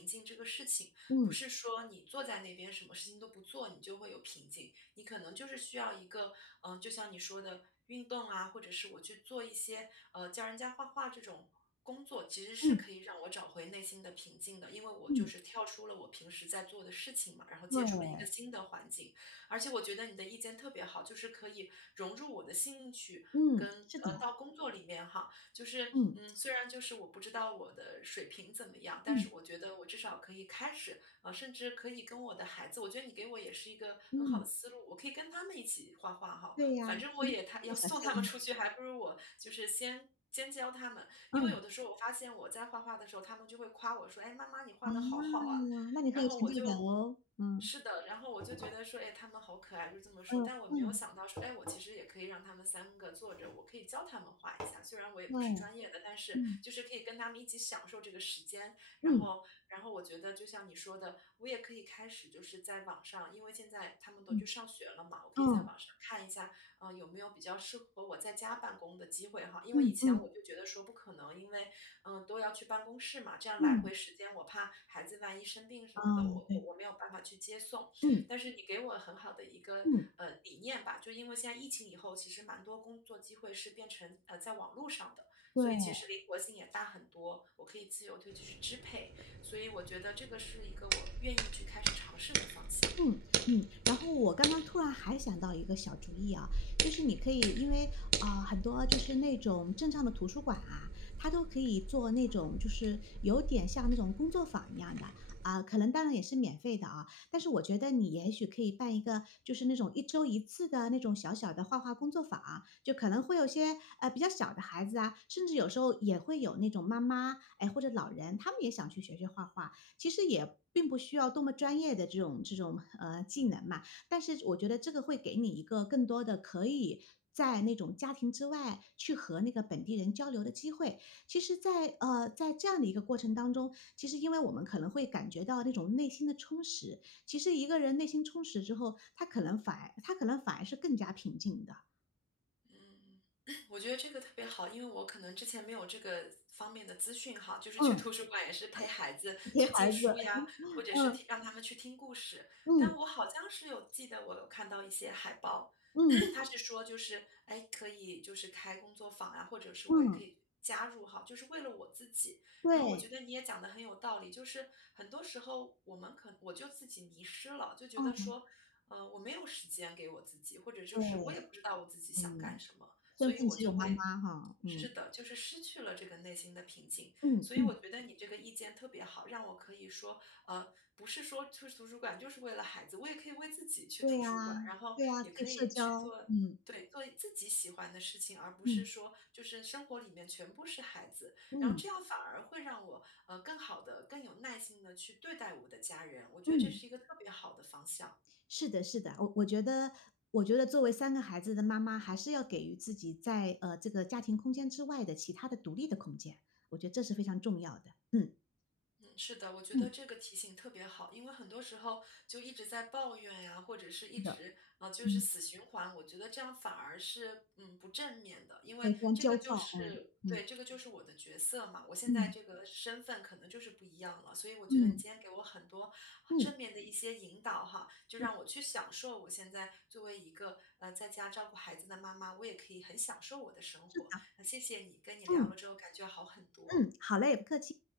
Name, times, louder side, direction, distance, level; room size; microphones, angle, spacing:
voice 1, 0.0-7.6 7.9-11.4 11.8-25.9 26.1-40.0 40.3-46.8 47.6-65.6 66.0-79.9 80.2-87.4 87.7-92.9 142.7-143.2 143.5-160.3 160.6-174.0 174.7-186.2 186.7-196.8 197.2-198.1 209.0-236.8, left 2 dB, 30° left, 3.3 m, -45 dB
voice 2, 17.7-18.3 23.3-23.7 24.0-24.2 25.9-26.1 29.1-29.3 34.1-34.4 36.6-37.3 38.1-38.3 41.3-41.6 44.9-47.6 50.3-51.0 55.3-55.6 56.3-56.6 59.0-59.3 64.3-64.4 65.4-65.7 69.7-70.2 73.6-73.9 76.0-76.6 78.0-78.2 79.8-80.0 85.6-86.0 93.0-93.2 93.5-120.5 120.7-141.8 147.8-148.0 149.5-151.2 152.7-152.9 156.0-156.2 159.9-160.2 162.6-163.0 168.0-168.3 170.9-171.3 172.2-172.6 173.2-174.9 177.2-177.7 184.0-184.7 185.0-186.6 188.6-188.8 191.5-191.8 196.5-196.7 198.5-206.3 206.7-207.8 208.1-208.3 209.7-209.9 214.2-214.4 215.0-215.2 218.8-220.0 220.2-220.4 222.1-222.3 224.7-225.0 226.3-226.5 233.9-234.2 235.3-235.5 236.7-237.7, left 4 dB, 85° left, 0.5 m, -35 dB
sound 1, 48.2-54.1 54.6-54.9, equal, ahead, 4.3 m, -54 dB
sound 2, 88.3-105.5, right 5 dB, 50° right, 0.6 m, -39 dB
9.6 x 5.7 x 2.9 m
head